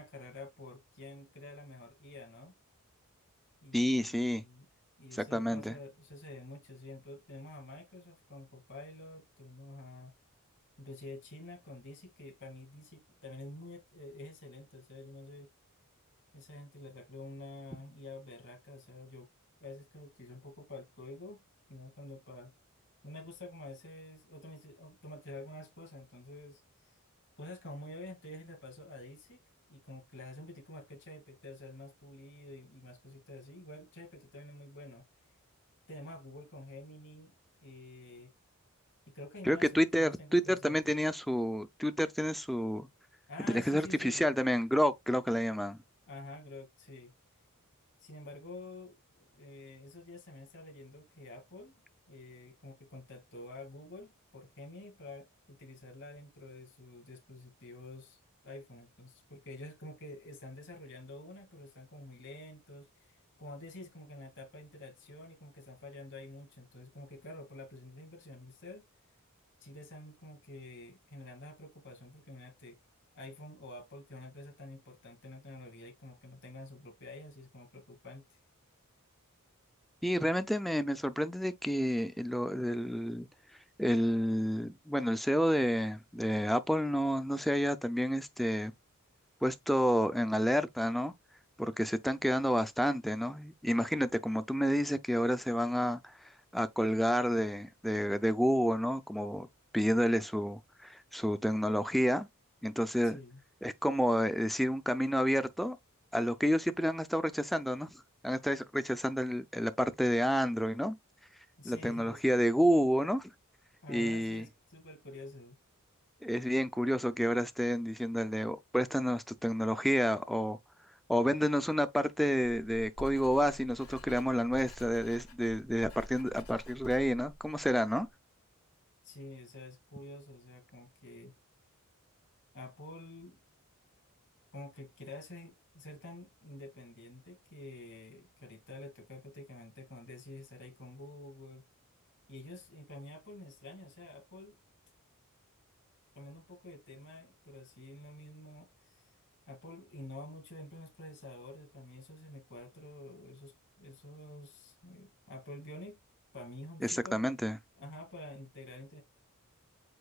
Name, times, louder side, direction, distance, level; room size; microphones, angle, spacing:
voice 1, 0.0-2.6 3.6-4.7 5.0-10.1 10.8-15.5 16.3-19.3 19.6-21.4 21.7-22.5 23.0-26.6 27.4-29.4 29.7-35.0 35.9-37.4 37.6-38.3 39.1-41.0 43.3-44.3 46.1-47.1 48.0-51.7 52.1-68.9 69.6-72.8 73.1-78.4 103.0-103.4 111.6-112.2 113.8-115.6 129.0-131.3 132.5-133.4 134.5-141.6 142.3-144.6 146.2-149.0 149.5-153.5 153.8-156.0 156.3-157.3 157.8-159.0, left 2 dB, 55° left, 2.2 m, -49 dB
voice 2, 3.7-4.4 5.2-5.7 39.4-42.9 43.5-45.8 80.0-83.3 83.8-88.7 89.4-91.1 91.6-96.0 96.5-99.5 99.7-102.3 102.6-103.2 103.6-105.8 106.1-111.0 111.6-113.3 113.9-114.4 116.2-120.6 121.1-128.1 156.8-157.6, equal, ahead, 0.4 m, -30 dB
Writing, 122.5-128.1, left 1 dB, 80° left, 1.8 m, -49 dB
7.8 x 2.6 x 2.3 m
head